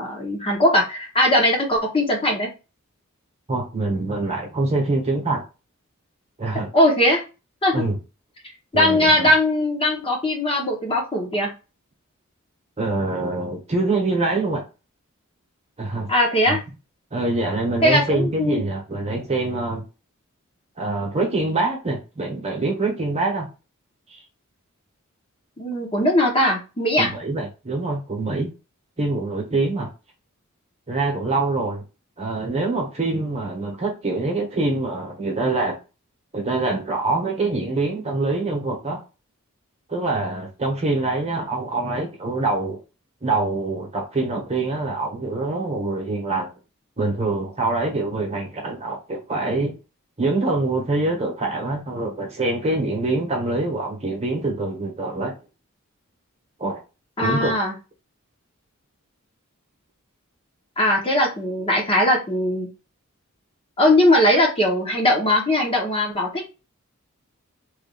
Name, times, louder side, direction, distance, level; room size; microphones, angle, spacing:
voice 1, 0.0-2.5 6.5-7.2 7.6-7.8 8.7-11.5 16.1-16.6 17.8-18.6 25.6-27.1 57.2-57.7 60.8-62.7 63.8-66.5, left 1 dB, 25° left, 1.0 m, -20 dB
voice 2, 3.5-5.4 6.4-6.7 7.7-8.0 8.7-9.3 12.8-14.6 15.8-16.1 16.5-16.6 17.1-19.8 20.8-23.5 24.1-24.2 27.0-28.5 29.0-29.9 30.9-31.8 32.2-35.8 36.3-39.0 39.9-42.8 43.2-46.5 47.0-49.7 50.2-55.3 56.6-56.8 57.2-57.5, right 2 dB, 30° right, 1.1 m, -25 dB
3.2 x 2.6 x 3.9 m
head